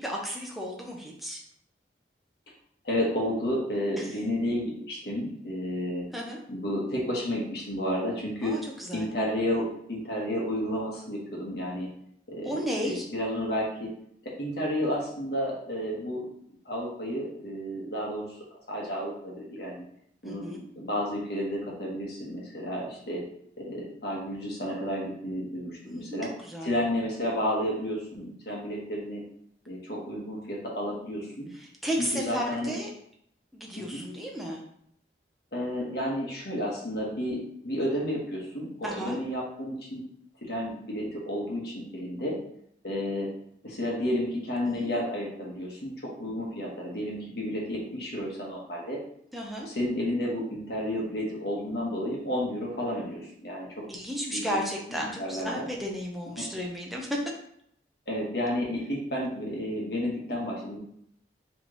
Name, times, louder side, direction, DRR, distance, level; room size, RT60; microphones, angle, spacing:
voice 1, 0.0-1.4 4.0-4.1 6.1-6.4 8.4-9.1 12.4-13.1 20.2-20.6 25.8-26.7 31.5-32.9 33.5-34.6 38.8-39.2 44.6-45.0 49.3-49.7 53.9-57.2, equal, ahead, -2 dB, 0.7 m, -34 dB
voice 2, 2.8-6.0 6.5-8.5 8.9-11.9 12.3-12.5 12.8-13.9 14.2-16.2 16.6-18.2 18.5-19.8 20.2-20.4 20.7-23.2 23.6-26.3 26.6-29.2 29.7-31.5 32.0-32.7 33.8-34.0 35.5-40.0 40.4-42.4 42.8-43.3 43.6-45.9 46.2-49.0 49.7-53.7 54.3-54.6 55.0-55.6 56.4-56.5 58.1-60.8, equal, 60° left, -3 dB, 1.3 m, -31 dB
4.8 x 3.4 x 3.0 m, 0.70 s
head